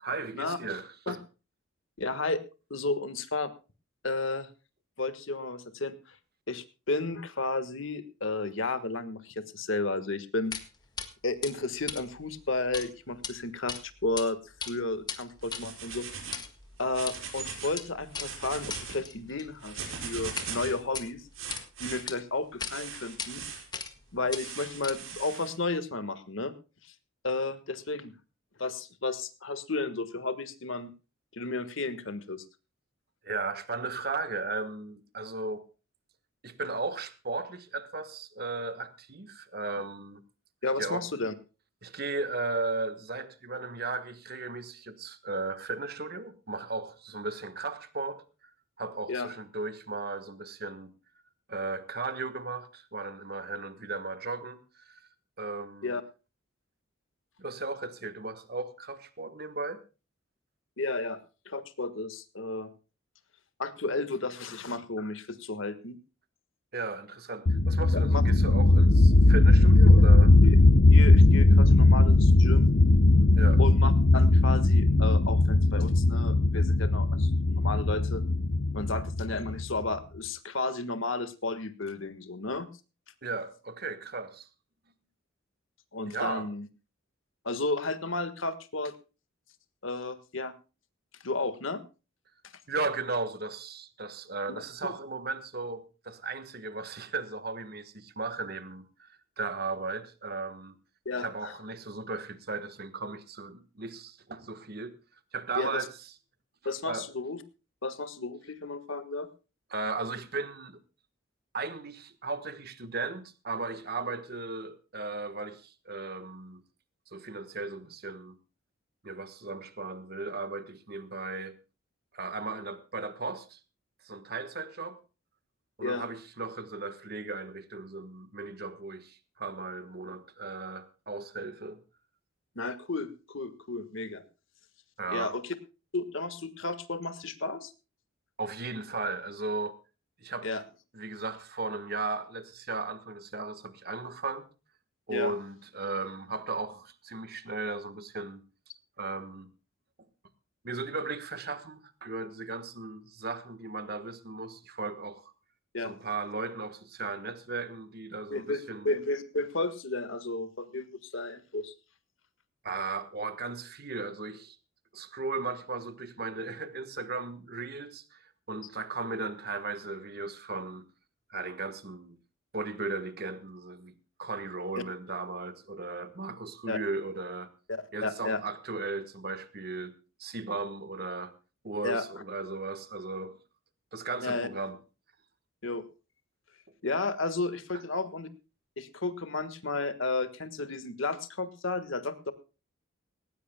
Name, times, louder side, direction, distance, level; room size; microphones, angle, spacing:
voice 1, 0.0-1.2 33.2-35.7 36.4-40.2 40.8-41.1 41.8-48.2 48.8-50.9 51.5-55.1 55.4-56.0 57.4-59.8 66.7-70.3 73.3-73.6 83.2-84.5 86.1-86.5 92.7-100.7 101.2-105.0 105.3-105.9 106.8-107.1 109.7-110.8 111.5-116.6 117.1-118.4 119.0-121.6 122.1-123.6 124.0-125.0 125.8-131.8 135.0-135.3 138.4-139.8 140.2-140.6 140.9-144.5 145.1-148.4 149.0-149.5 150.6-155.3 155.8-158.9 162.6-164.5 164.9-168.2 168.5-170.9 171.3-172.2 172.5-177.5 177.9-181.3 181.6-183.4 183.9-184.8, right 3 dB, 50° right, 1.4 m, -36 dB
voice 2, 2.0-2.4 2.7-3.5 4.0-4.5 5.0-5.9 6.5-10.5 11.2-14.4 14.7-16.1 16.8-21.2 21.8-23.4 24.1-26.5 27.2-28.1 28.6-30.9 31.3-32.4 40.6-41.3 49.1-49.3 55.8-56.0 60.8-61.2 61.4-62.7 63.6-66.0 67.9-68.2 70.4-70.5 70.9-72.8 73.6-78.2 78.7-82.7 85.9-86.7 87.4-88.9 89.8-90.5 91.2-91.8 101.0-101.5 105.6-105.8 106.6-107.4 107.8-109.3 125.8-126.1 132.5-134.2 135.1-135.5 135.9-137.7 140.4-140.6 145.1-145.3 155.7-155.9 158.3-161.7 176.7-176.8 177.7-178.4 181.8-182.0 184.2-184.5 185.6-185.8 186.8-188.3 188.8-192.3, left 3 dB, 75° left, 1.6 m, -32 dB
sound 1, 10.5-10.7 11.0-11.1 11.4-12.9 13.1-13.3 13.7-14.3 14.5-20.5 20.8-21.6 22.1-22.2 22.6-22.7 23.2-23.3 23.7-24.0 24.3-25.2, left 5 dB, 20° left, 1.7 m, -38 dB
sound 2, 15.4-16.5 16.8-17.8 18.1-19.0 19.6-20.8 21.3-22.0 22.7-23.7 24.3-25.5, right 6 dB, 85° right, 5.6 m, -40 dB
sound 3, 67.5-79.8, left 2 dB, 55° left, 0.8 m, -19 dB
19.0 x 18.0 x 2.2 m
head